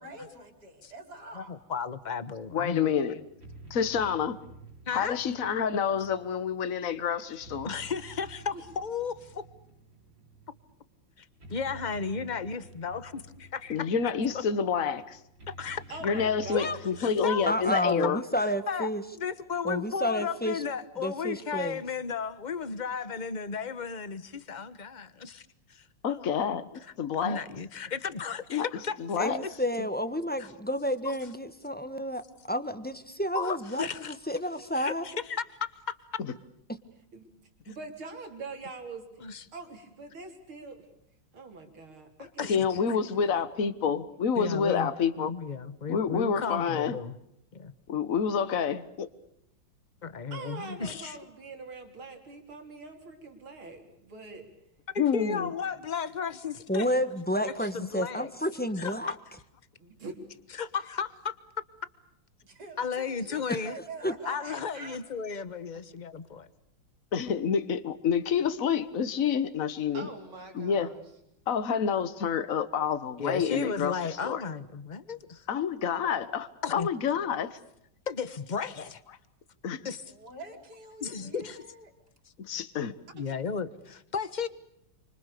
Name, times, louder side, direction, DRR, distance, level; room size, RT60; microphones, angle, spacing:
voice 1, 0.0-1.6 62.4-65.0 80.0-81.9, right 2 dB, 50° right, 5 dB, 5.0 m, -46 dB
voice 2, 1.3-3.2 4.9-5.2 7.6-9.5 11.2-13.9 14.3-14.4 15.5-16.1 16.5-17.5 18.4-18.9 19.1-29.2 30.4-30.5 31.0-31.1 33.3-34.2 34.7-36.0 39.2-39.4 42.2-42.8 44.3-47.2 47.5-47.7 50.0-51.2 54.9-56.9 57.4-58.3 58.8-59.2 60.5-61.4 62.8-63.8 64.2-66.5 73.2-75.5 76.6-76.9 78.1-79.0 79.8-80.0 81.0-81.6 83.1-84.5, left 6 dB, 25° left, 14 dB, 1.1 m, -35 dB
voice 3, 2.5-3.1 3.7-4.4 4.9-7.7 13.7-15.2 16.0-18.2 26.0-27.4 28.5-28.6 29.0-29.4 42.5-45.3 45.9-46.9 47.9-49.1 55.0-55.5 67.1-70.1 70.5-70.9 71.5-73.9 74.2-74.4 75.5-77.6 79.6-79.8 82.5-82.9, left 7 dB, 45° left, 14 dB, 1.6 m, -28 dB
sound 1, 2.5-18.1, right 2 dB, 65° right, 4.8 m, -51 dB
voice 4, 15.9-16.8 37.1-37.3 37.7-39.1 39.5-40.8 41.3-43.4 50.3-54.5 59.8-60.3 69.9-71.0 83.1-83.2, right 3 dB, 90° right, 4 dB, 4.6 m, -44 dB
voice 5, 17.4-19.0 19.6-20.6 21.0-21.8 29.2-35.0 56.7-59.1 64.0-64.1, equal, 5° left, 10 dB, 1.2 m, -30 dB
29.0 x 26.0 x 6.8 m, 0.76 s
omnidirectional pair, 2.2 m